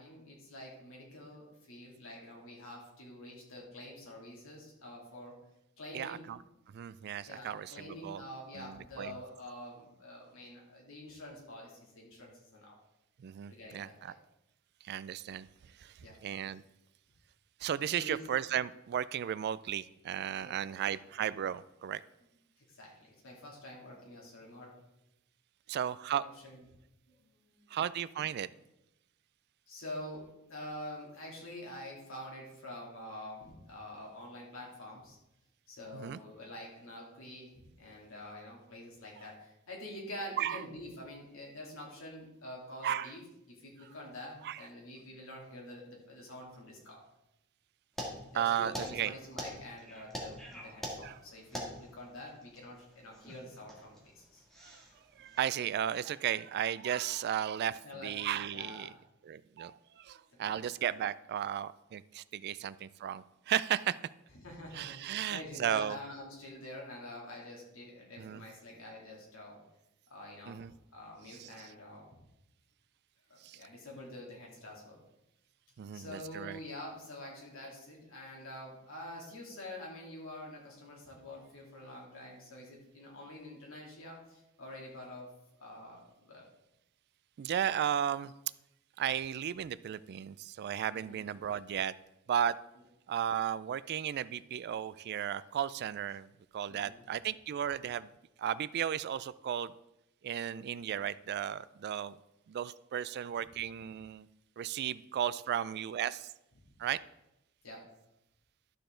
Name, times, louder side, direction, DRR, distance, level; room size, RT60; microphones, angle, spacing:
voice 1, 0.0-5.4 5.8-6.3 7.3-12.8 13.5-14.2 16.0-16.2 17.9-18.2 20.4-21.0 22.6-24.7 26.4-26.6 27.2-27.7 29.7-35.2 35.7-43.2 43.5-47.0 48.3-54.4 57.8-58.1 58.5-59.0 60.1-60.6 64.3-69.6 70.1-72.1 73.3-75.0 75.9-85.3 85.6-86.5 90.9-91.3 96.7-97.0 107.6-107.9, left 1 dB, 70° left, -2 dB, 2.9 m, -47 dB
voice 2, 5.9-6.4 6.7-8.2 8.6-9.2 13.2-14.1 14.8-15.5 15.8-15.9 16.2-16.6 17.6-22.0 25.7-26.2 27.7-28.5 35.9-36.2 40.4-40.6 42.8-43.1 44.4-44.6 48.3-49.1 51.0-51.2 54.6-54.7 55.2-58.9 59.3-64.0 64.7-66.0 68.2-68.4 70.5-70.7 71.4-71.5 73.4-73.6 75.8-76.6 87.4-88.3 89.0-91.9 92.3-92.5 93.1-96.3 96.5-98.1 98.4-99.7 100.2-102.2 102.5-104.3 104.6-106.3 106.8-107.0, right 9 dB, 50° right, 18 dB, 0.3 m, -34 dB
sound 1, 48.0-55.7, equal, ahead, 1.6 m, -44 dB
11.5 x 6.9 x 3.8 m, 0.89 s
head